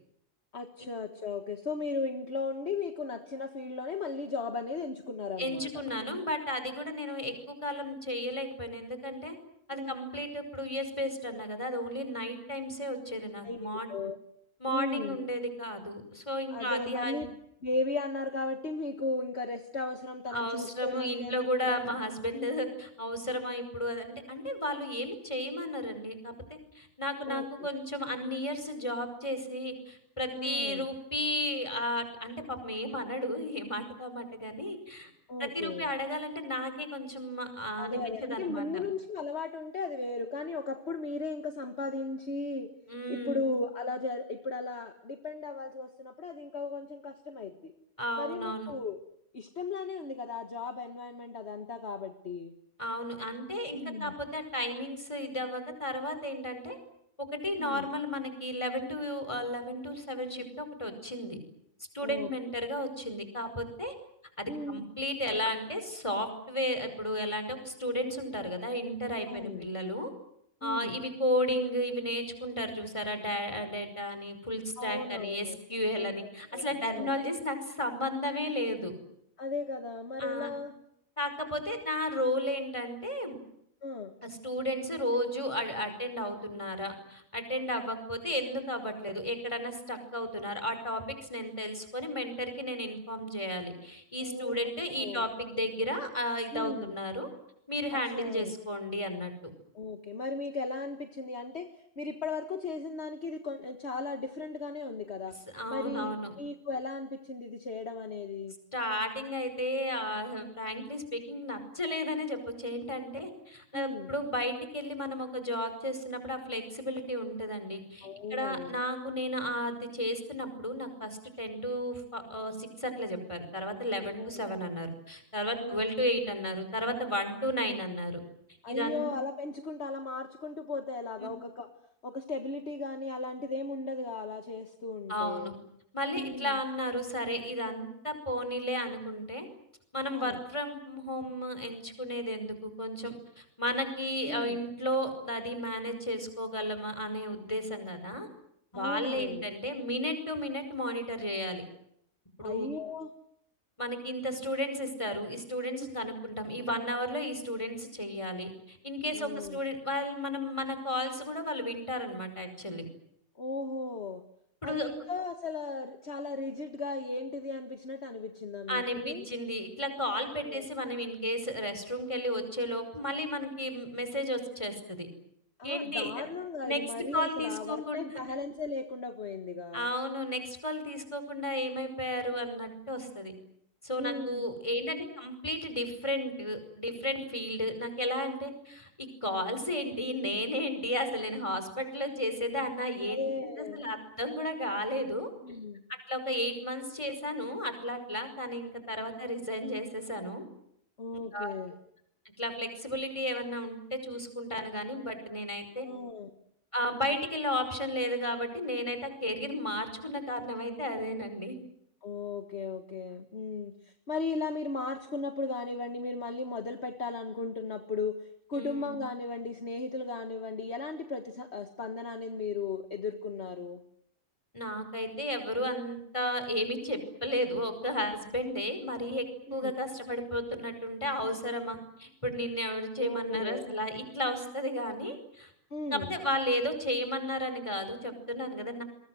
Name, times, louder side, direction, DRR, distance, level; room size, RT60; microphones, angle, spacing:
voice 1, 0.5-5.8 9.7-9.9 13.4-14.2 14.7-15.2 16.5-17.3 17.6-21.8 27.3-27.7 30.3-30.9 35.3-35.9 37.8-42.7 43.1-47.7 48.2-49.0 49.3-52.5 53.7-54.1 57.6-57.9 62.0-62.3 64.5-64.8 69.3-69.7 70.6-71.0 74.8-77.1 78.4-78.6 79.4-80.8 83.8-84.1 94.2-95.3 96.5-96.9 97.9-98.5 99.7-105.3 105.7-108.6 113.7-114.1 118.0-118.8 124.2-124.4 125.6-125.9 128.6-131.7 132.0-135.5 136.1-136.6 140.1-140.4 144.3-144.6 148.7-149.5 152.4-153.1 155.8-155.9 159.1-159.6 163.4-164.2 164.6-169.3 170.4-170.7 175.6-179.9 183.9-184.5 193.1-193.8 195.4-195.8 201.0-201.7 205.8-206.3 212.0-223.8 229.6-229.7 233.0-233.7 235.7-236.2, left 3 dB, 50° left, 7 dB, 1.9 m, -36 dB
voice 2, 5.4-9.3 9.7-13.9 14.6-17.2 20.3-35.1 35.4-38.8 42.9-43.6 48.0-48.7 52.8-56.8 57.3-61.4 61.9-63.9 64.4-70.1 70.6-78.9 80.2-80.5 81.2-83.4 84.2-97.3 97.7-99.3 105.5-106.3 108.7-128.2 128.7-129.1 131.2-131.3 135.1-135.5 135.9-139.5 139.9-148.3 148.7-151.6 152.4-152.7 153.8-162.9 164.6-164.9 168.7-175.1 175.6-176.3 176.6-176.8 177.1-178.0 179.7-183.3 183.8-193.3 193.6-195.3 196.1-200.4 201.1-201.6 202.4-205.9 206.7-211.6 218.5-219.0 224.5-229.3 229.5-235.5 235.9-238.8, equal, 20° left, 8 dB, 5.3 m, -33 dB
28.5 x 22.5 x 7.8 m, 0.73 s
omnidirectional pair, 1.4 m